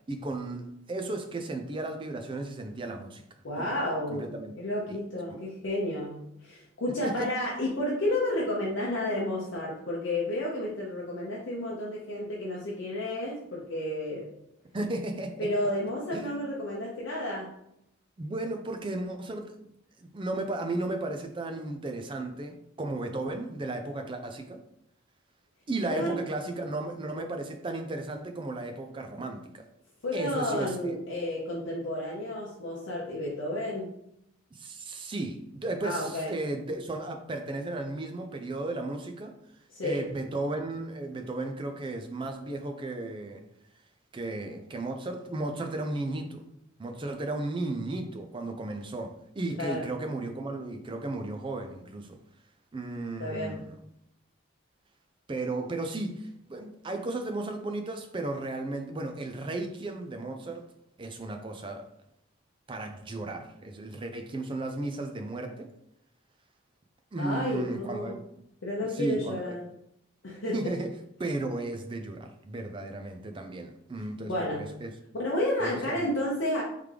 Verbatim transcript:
Y con eso es que sentía las vibraciones y sentía la música. ¡Wow! Completamente. ¡Qué loquito! ¡Qué genio! Escucha, para, ¿y por qué no me recomendás nada de Mozart? Porque veo que me te recomendaste un montón de gente que no sé quién es, porque... Pero de Mozart no me recomendaste nada. Bueno, porque de Mozart no me, a mí no me parece tan interesante como Beethoven, de la época clásica. Y la pero, época clásica no, no me parece tan interesante como la época romántica. ¿Fueron sí, eh, contemporáneos Mozart y Beethoven? Sí, pues ah, okay. eh, de, son, pertenecen al mismo periodo de la música. Sí. Eh, Beethoven, eh, Beethoven creo que es más viejo que, que, que Mozart. Mozart era un niñito. Mozart era un niñito cuando comenzó. Y claro. que, creo que murió como, y creo que murió joven incluso. Mm, Está bien. Pero, pero sí, hay cosas de Mozart bonitas, pero realmente, bueno, el Requiem de Mozart es una cosa para llorar. El Requiem son las misas de muerte. Ay, mm, cuando, no, pero no sí, quiero cuando, llorar. Pero es de llorar, verdaderamente también. Entonces, bueno, es, es, bueno, voy a arrancar es, entonces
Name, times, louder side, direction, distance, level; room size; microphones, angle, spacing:
voice 1, 0.1-3.2 3.5-3.7 4.1-4.5 4.9-5.0 5.3-5.4 7.0-7.3 14.7-15.5 16.1-16.4 18.2-19.7 20.0-24.6 25.7-29.6 30.1-30.9 34.5-39.3 39.8-43.4 44.1-46.4 46.8-52.2 52.7-53.6 55.3-60.6 61.0-61.8 62.7-65.7 67.1-68.2 68.9-69.5 70.5-70.9 71.2-74.9 75.6-76.0, right 2 dB, 25° right, 0.3 m, -34 dB
voice 2, 3.4-4.3 4.6-14.3 15.4-17.5 25.9-26.2 30.0-34.0 35.8-36.4 39.7-40.1 49.6-49.9 53.2-53.7 67.2-68.1 68.6-69.7 70.2-70.6 74.2-74.7 75.2-76.6, left 1 dB, 60° left, 0.7 m, -31 dB
3.7 x 3.2 x 3.2 m
head